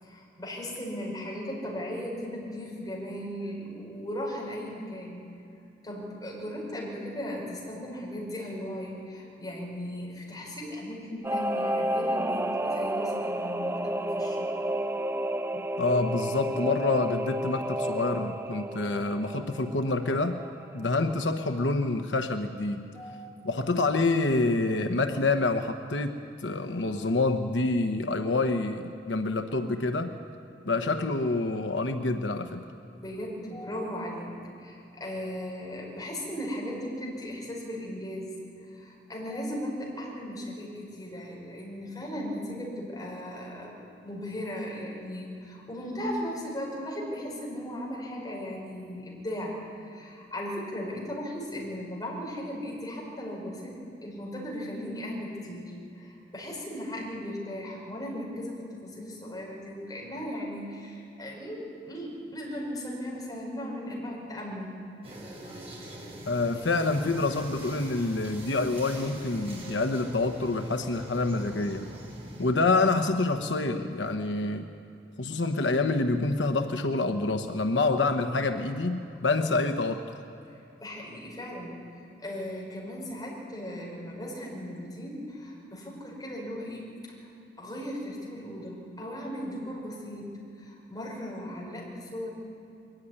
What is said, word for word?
باحس إن الحاجات الطبيعية دي بتضيف جمال وراحة لأي مكان. طب جرّبت قبل كده تستخدم حاجات دي آي واي يعني في تحسين أماكن تانية غير البيت، زي مثلًا مكتبة في الشغل؟ اه بالظبط، مرة جددت مكتب صغير كنت آه، بحطه في الكورنر كده. دهنت سطحه بلون خشبي جديد، وحطيت عليه مات لامع، وحطيت آه، منظمات دي اي واي جنب اللابتوب كده. بقى شكله أنيق جدا على فكرة. بجد برافو عليك. أه بحس إن الحاجات دي بتدي إحساس بالإنجاز. أنا لازم أبدأ أعمل مشاريع جديدة لأن فعلا النتيجة بتبقى مبهرة يعني، وممتعة في نفس الوقت، والواحد بيحس إن هو عمل حاجة يعني إبداع. على فكرة بقيت ألاحظ إن لما بعمل حاجة بإيدي حتى لو بسيط، الموضوع ده بيخليني أهدى كتير. بحس إن عقلي بيرتاح وأنا مركزة في التفاصيل الصغيرة دي، وكأنها يعني آه، م- م- نقدر نسميها مثلا نوع من أنواع التأمل. آه، فعلا في دراسات بتقول ان الدي اي واي ممكن يقلل التوتر ويحسن الحاله المزاجيه، وده انا حسيته شخصيا يعني. خصوصا في الايام اللي بيكون فيها ضغط شغل او دراسه، لما اقعد اعمل حاجه بايدي بنسى اي توتر. ده حقيقي فعلا. آه كمان ساعات آه لما بزهق من الروتين بفكر كده اللي هو إيه، أغير ترتيب الأوضة أو أعمل ديكور بسيط. مرة علقت صور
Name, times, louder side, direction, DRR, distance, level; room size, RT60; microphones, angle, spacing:
voice 1, 0.0-5.2 5.8-14.6 22.9-23.3 33.0-34.3 34.6-38.4 38.6-64.8 80.4-87.3 87.6-92.3, equal, 20° left, -3 dB, 5.8 m, -37 dB
Singing / Musical instrument, 11.2-21.3 21.6-21.7, right 1 dB, 15° right, 0.6 m, -31 dB
voice 2, 15.5-20.4 20.7-22.9 23.4-30.1 30.6-32.7 66.3-71.9 72.4-74.7 75.2-80.1, left 3 dB, 90° left, 6 dB, 1.0 m, -27 dB
sound 1, 65.0-72.5, right 1 dB, 35° right, 6.8 m, -43 dB
22.5 x 14.0 x 9.8 m, 2.6 s
head